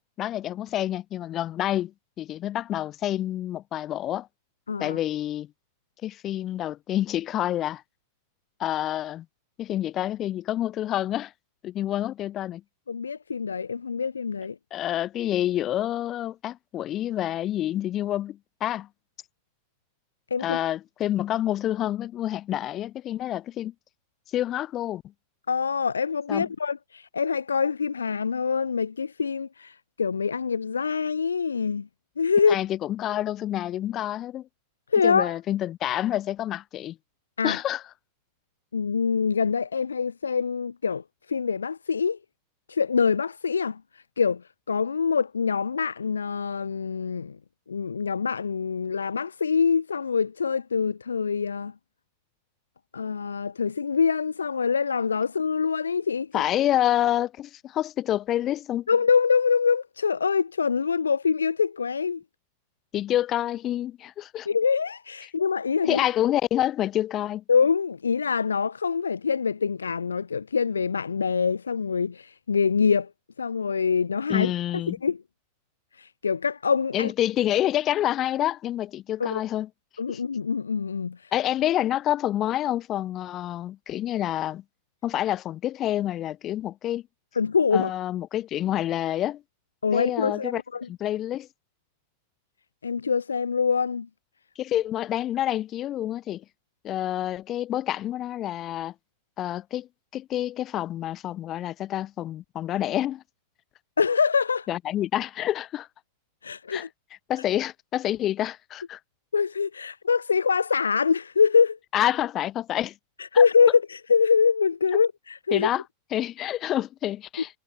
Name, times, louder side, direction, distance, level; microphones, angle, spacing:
voice 1, 0.2-4.3 4.8-5.5 6.0-7.8 8.6-9.3 9.6-11.3 11.6-12.6 14.7-18.9 20.4-23.7 24.3-25.0 26.3-26.5 32.5-34.5 35.0-37.0 37.4-37.8 56.3-58.9 62.9-64.5 65.8-67.4 74.3-75.0 76.9-79.7 80.1-80.2 81.3-84.6 85.0-87.0 87.7-89.4 89.9-90.6 90.9-91.5 94.6-96.4 96.8-98.9 99.4-103.2 104.7-105.9 106.7-106.9 107.3-109.0 111.9-112.9 113.3-113.4 114.9-115.0 115.5-115.8 116.1-117.6, left 12 dB, 30° left, 2.1 m, -28 dB
voice 2, 4.7-5.0 12.9-14.6 20.3-20.6 25.5-31.9 32.2-32.6 34.9-35.3 37.4-37.6 38.7-42.2 42.7-43.8 44.2-44.4 44.7-47.4 47.7-51.7 52.9-56.4 58.9-62.2 64.5-66.0 67.5-73.1 73.4-74.5 74.9-75.2 76.0-77.1 79.2-79.4 80.0-81.3 87.4-87.9 89.8-90.9 92.8-94.1 104.0-104.7 106.4-106.9 109.3-111.8 113.2-115.7, left 5 dB, 75° left, 0.4 m, -24 dB
figure-of-eight pair, 90°, 0 cm